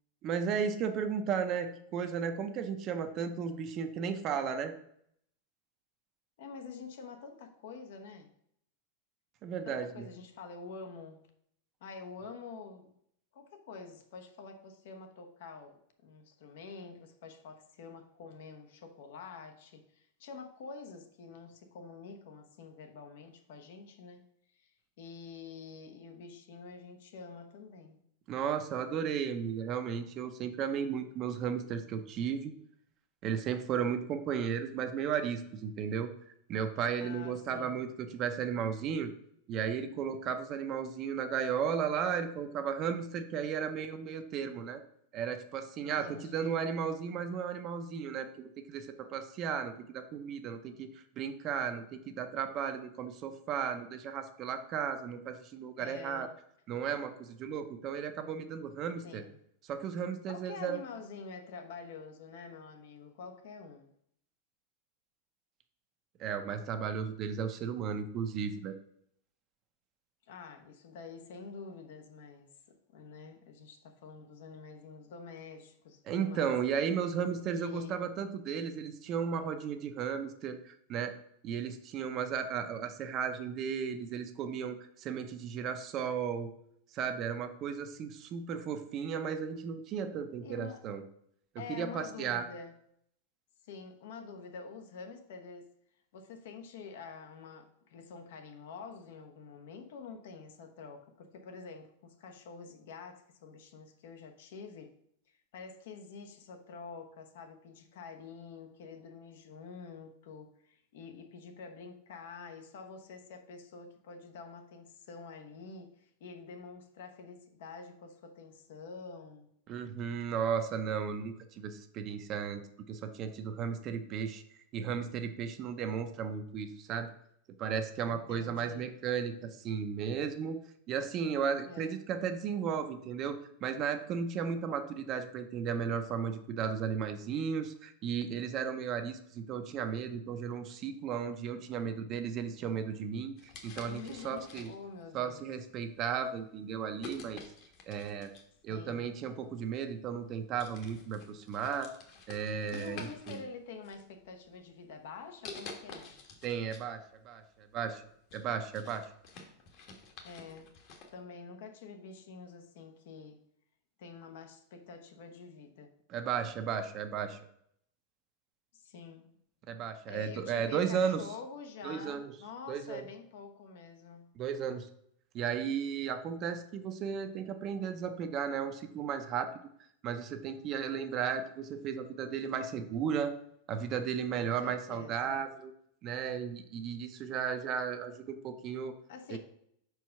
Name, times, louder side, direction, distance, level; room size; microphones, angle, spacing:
voice 1, 0.2-4.7 9.4-10.1 28.3-32.5 33.2-36.1 36.5-39.1 39.5-44.8 45.1-50.9 51.2-56.3 56.7-59.2 59.6-60.8 66.2-68.8 76.1-81.1 81.4-86.5 86.9-91.0 91.7-92.4 119.7-122.6 122.9-127.1 127.6-130.6 130.9-144.7 145.1-147.4 147.9-148.3 148.6-151.9 152.3-153.4 156.4-158.0 158.3-159.0 166.1-167.4 169.7-171.2 171.8-172.3 172.7-173.0 174.4-174.9 175.3-179.5 180.0-183.3 183.7-185.7 186.0-188.9 189.3-189.4, right 7 dB, 35° right, 0.6 m, -35 dB
voice 2, 6.4-8.3 9.6-11.2 11.8-12.9 13.3-24.2 24.5-24.7 25.0-28.0 37.0-37.8 45.8-46.7 55.8-56.3 59.0-59.4 60.3-63.9 70.3-76.5 77.5-77.9 90.4-90.8 91.6-92.7 93.6-95.7 96.1-104.9 105.5-119.5 128.1-129.0 131.7-131.9 143.9-145.5 148.7-149.1 152.7-156.2 160.2-160.7 161.1-163.4 164.0-165.9 168.7-169.2 170.1-174.3 184.4-185.5 189.1-189.4, left 5 dB, 70° left, 1.0 m, -47 dB
sound 1, 143.4-145.0 145.7-146.0 147.0-148.6 149.6-149.7 150.2-150.3 150.6-153.5 153.8-154.6 155.4-156.9 157.2-157.3 157.8-161.1, left 3 dB, 45° left, 1.2 m, -49 dB
5.2 x 4.7 x 5.7 m
supercardioid pair, 155°, 0 cm